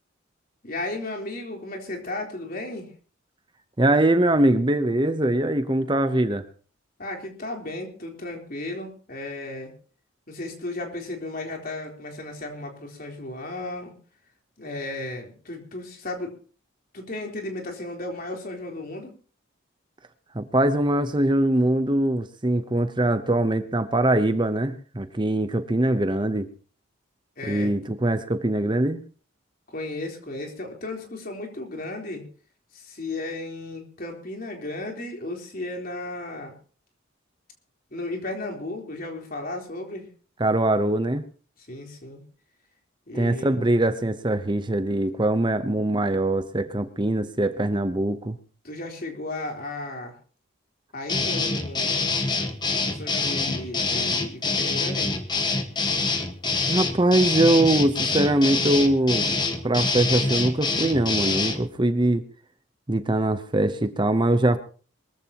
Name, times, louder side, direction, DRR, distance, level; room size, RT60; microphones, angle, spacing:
voice 1, 0.6-2.9 7.0-9.7 10.3-13.9 14.6-16.3 16.9-19.1 27.4-27.7 29.7-32.3 32.7-36.5 37.9-40.1 41.6-42.2 43.1-43.6 48.6-50.1 50.9-52.0 52.8-55.1, left 2 dB, 45° left, 2 dB, 3.8 m, -34 dB
voice 2, 3.8-6.4 20.3-26.5 27.5-29.0 40.4-41.2 43.1-48.4 56.7-62.3 62.9-64.6, right 1 dB, 25° right, 10 dB, 0.8 m, -22 dB
sound 1, 51.1-61.6, left 3 dB, 20° left, 1.4 m, -25 dB
22.5 x 14.0 x 3.0 m, 0.40 s
head